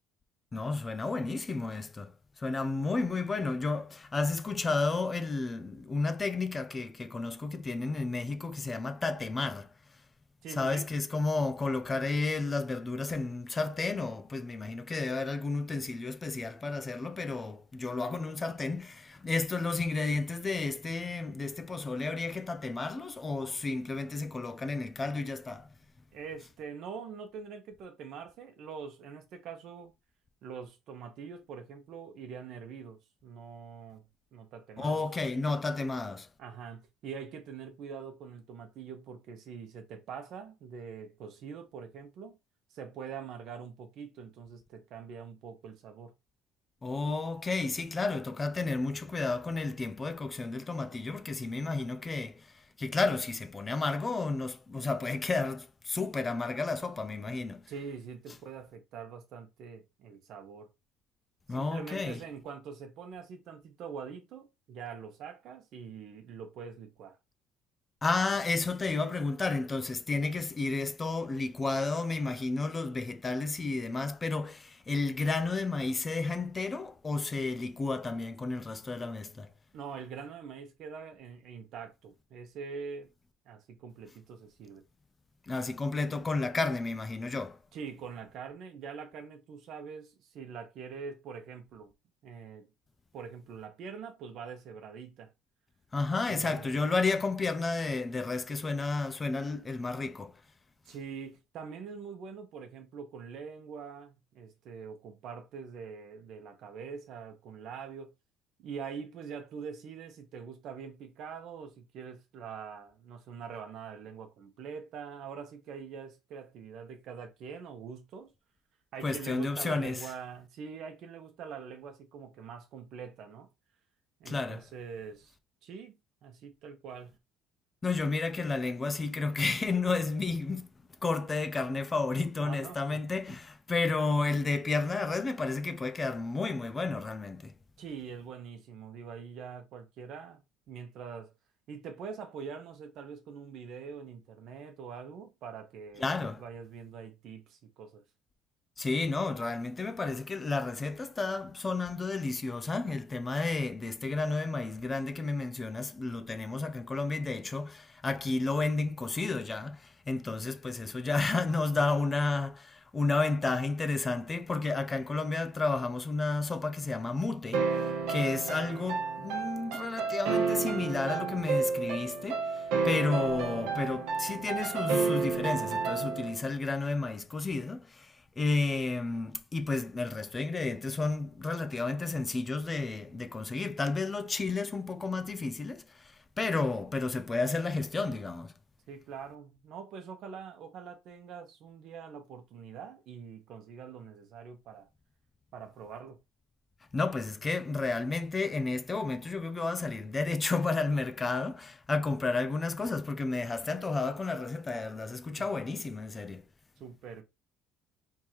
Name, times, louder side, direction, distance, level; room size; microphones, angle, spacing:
voice 1, 0.5-2.1 2.4-9.7 10.6-25.7 34.8-36.3 46.8-52.4 52.8-57.6 61.5-62.2 68.0-79.5 85.5-87.6 95.9-100.3 119.0-120.0 124.3-124.6 127.8-130.7 131.0-137.5 146.0-146.4 148.8-159.8 160.1-167.6 168.0-172.4 172.8-178.1 178.4-185.8 186.4-188.5 196.9-206.4, left 3 dB, 15° left, 0.4 m, -32 dB
voice 2, 10.4-10.9 26.1-29.9 30.4-34.0 34.3-35.0 36.4-42.4 42.7-46.1 57.7-60.7 61.5-67.2 79.7-83.1 83.4-84.8 87.7-91.9 92.2-92.7 93.1-95.3 96.1-96.8 100.8-108.1 108.6-118.3 118.9-123.5 124.2-125.3 125.6-126.0 126.2-127.1 132.4-133.0 137.8-140.4 140.7-141.3 141.7-148.0 161.7-162.0 188.9-194.9 195.5-196.2 205.4-205.5 206.8-207.2, right 6 dB, 50° right, 1.0 m, -44 dB
Piano Melody, 167.5-176.4, right 5 dB, 75° right, 1.0 m, -31 dB
4.6 x 3.6 x 2.9 m
cardioid pair, 165°, 0 cm